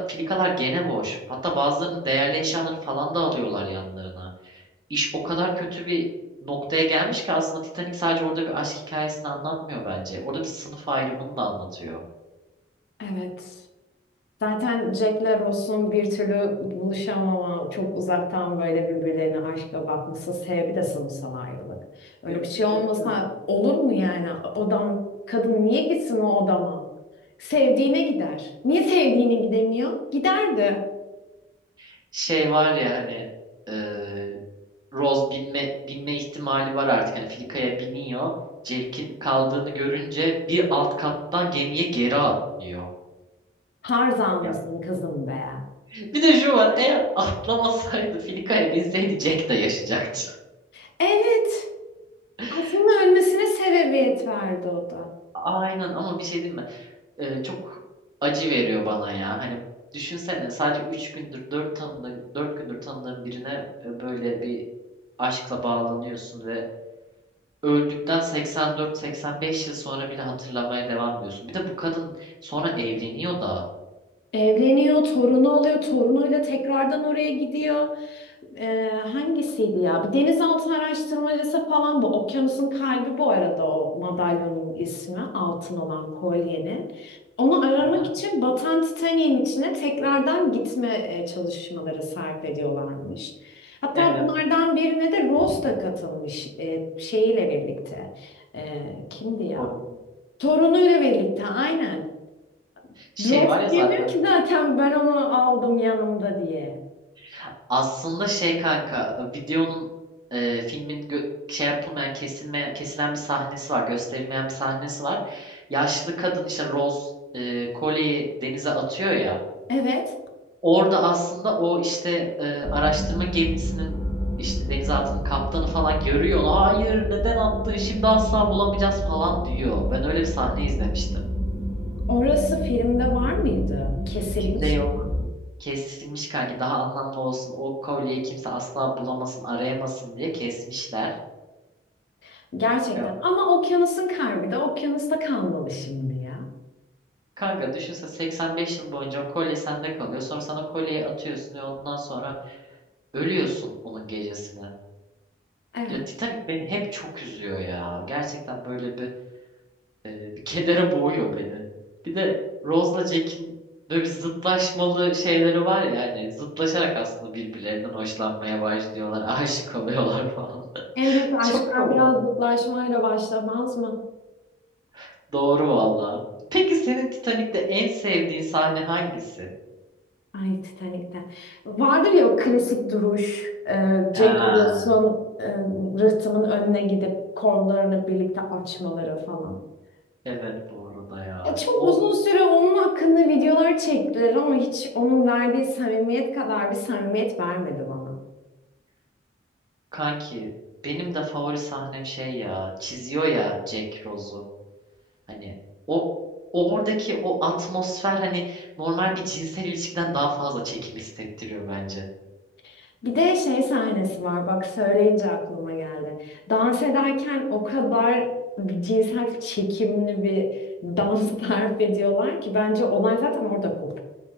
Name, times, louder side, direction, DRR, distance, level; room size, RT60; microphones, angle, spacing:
voice 1, 0.0-4.6 4.9-6.0 6.4-12.0 22.3-22.4 22.7-23.2 31.8-33.3 33.7-34.4 34.9-38.3 38.6-42.3 42.6-42.9 44.4-44.5 45.9-50.3 52.4-52.8 55.3-56.9 57.2-57.8 58.2-59.6 59.9-64.6 65.2-66.6 67.6-73.6 88.0-88.1 93.9-94.2 99.6-99.8 103.0-104.1 107.2-109.9 110.3-111.2 111.5-119.4 120.6-124.0 124.4-131.2 134.4-135.1 135.6-141.1 142.9-143.1 147.4-152.6 153.1-154.7 155.9-159.1 160.0-161.6 162.0-162.3 162.6-163.5 163.9-170.6 171.0-172.2 174.9-176.2 176.5-179.5 184.1-184.9 190.2-191.9 199.9-200.5 200.8-204.4 205.3-205.5 205.9-206.0 206.5-212.1, right 1 dB, 25° right, 1 dB, 0.5 m, -26 dB
voice 2, 13.0-13.3 14.4-21.8 22.2-25.0 25.3-26.8 27.4-30.8 43.8-45.6 50.7-51.6 52.5-55.1 74.3-93.3 93.6-99.7 100.4-102.0 103.2-106.7 119.7-120.1 132.1-134.6 142.5-146.5 155.7-156.0 171.0-174.0 180.3-189.6 191.4-198.2 213.0-218.3 218.6-220.5 220.8-224.0, left 2 dB, 65° left, 4 dB, 0.4 m, -23 dB
sound 1, 122.6-135.3, equal, 25° left, 0.6 m, -27 dB
2.3 x 2.0 x 3.7 m, 1.1 s
head